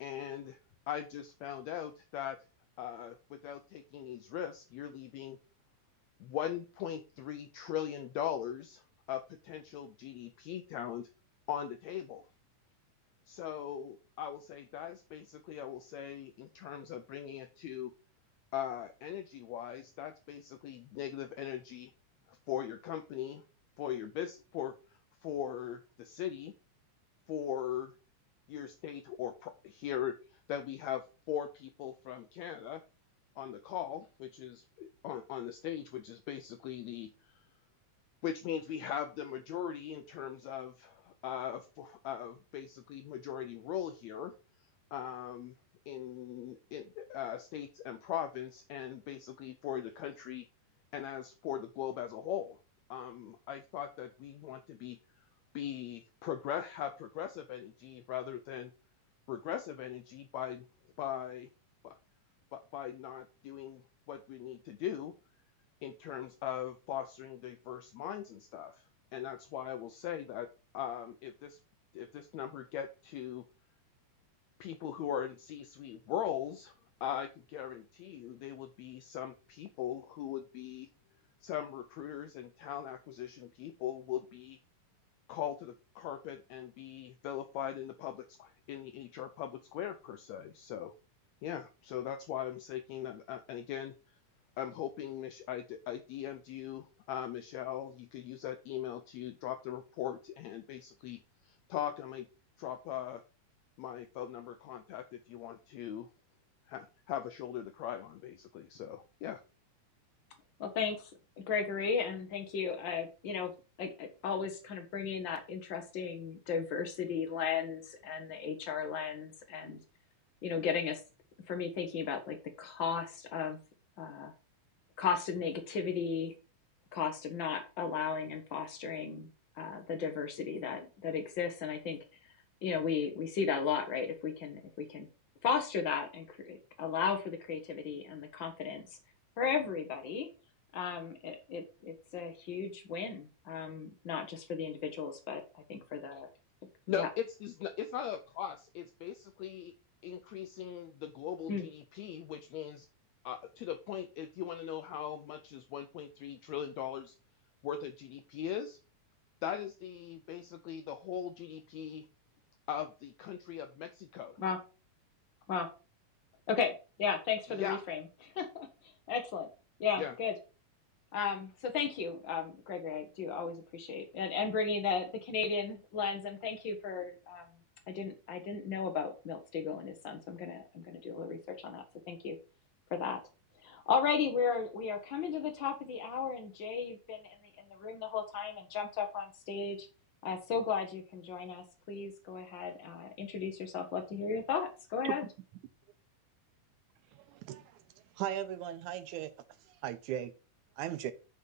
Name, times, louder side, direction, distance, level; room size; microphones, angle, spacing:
voice 1, 0.0-0.6 0.9-2.4 2.8-5.4 6.2-8.8 9.1-11.1 11.5-12.2 13.3-17.9 18.5-21.9 22.3-23.4 23.8-24.7 25.2-26.5 27.3-27.9 28.5-32.8 33.4-37.1 38.2-44.3 44.9-45.5 45.9-50.5 50.9-52.6 52.9-55.0 55.5-58.7 59.3-60.6 61.0-61.5 61.8-62.0 62.5-63.8 64.1-65.1 65.8-68.8 69.1-70.5 70.7-71.6 71.9-73.5 74.6-76.7 77.0-80.9 81.4-84.6 85.3-90.9 91.4-93.9 94.6-102.3 102.6-103.2 103.8-106.1 106.7-109.4 146.9-149.7 150.0-152.9 153.2-157.1 157.6-158.8 159.4-162.0 162.7-164.4 167.5-167.8 170.0-170.1, left 10 dB, 85° left, 1.5 m, -40 dB
voice 2, 110.6-111.1 111.5-113.5 113.8-119.8 120.4-121.0 121.5-123.6 124.0-124.3 125.0-126.3 126.9-129.3 129.6-132.0 132.6-135.1 135.4-138.8 139.4-140.3 140.7-146.3 147.0-147.1 151.5-151.6 164.4-164.6 165.5-165.7 166.5-166.7 167.0-168.0 168.3-168.7 169.1-169.5 169.8-170.3 171.1-177.4 177.9-182.4 182.9-183.2 183.6-187.3 187.7-189.9 190.2-195.3, left 6 dB, 55° left, 1.4 m, -35 dB
voice 3, 197.1-197.8 198.2-199.3 199.8-200.3 200.8-201.1, right 11 dB, 75° right, 2.0 m, -37 dB
6.6 x 5.1 x 5.3 m
omnidirectional pair, 3.8 m